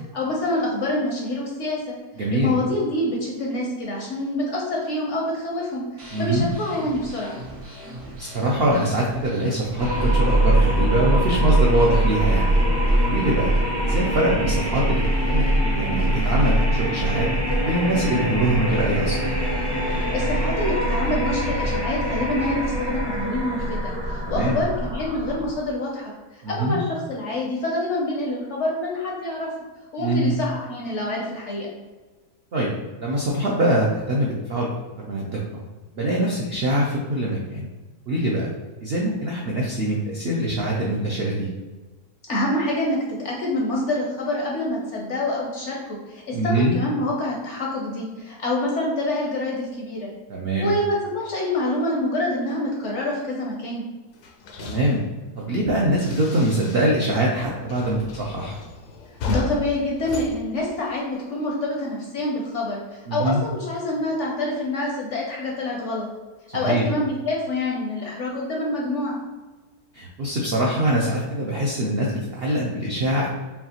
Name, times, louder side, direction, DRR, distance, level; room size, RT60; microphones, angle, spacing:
voice 1, 0.1-1.8 2.3-7.4 20.1-26.1 26.5-29.5 29.9-31.7 42.3-50.1 50.6-53.8 59.3-66.1 66.5-69.2, left 1 dB, 60° left, -2 dB, 0.8 m, -26 dB
voice 2, 2.2-2.5 6.1-6.5 8.2-12.5 13.1-13.5 13.8-15.5 15.7-17.3 17.6-19.2 24.2-24.6 26.4-26.8 30.0-30.3 32.5-34.7 35.0-35.4 35.9-37.7 38.1-38.5 38.8-41.5 46.3-46.8 50.3-50.7 54.6-55.0 55.4-58.5 63.1-63.4 66.6-66.8 69.9-73.3, right 1 dB, 65° right, -4 dB, 0.5 m, -23 dB
sound 1, 6.0-10.4, right 1 dB, 85° right, 2.1 m, -39 dB
sound 2, 9.8-25.7, right 1 dB, 25° right, 0.6 m, -22 dB
sound 3, 54.1-57.1 57.3-61.2, left 4 dB, 80° left, 1.1 m, -35 dB
5.5 x 2.4 x 2.9 m, 1.3 s
omnidirectional pair, 1.7 m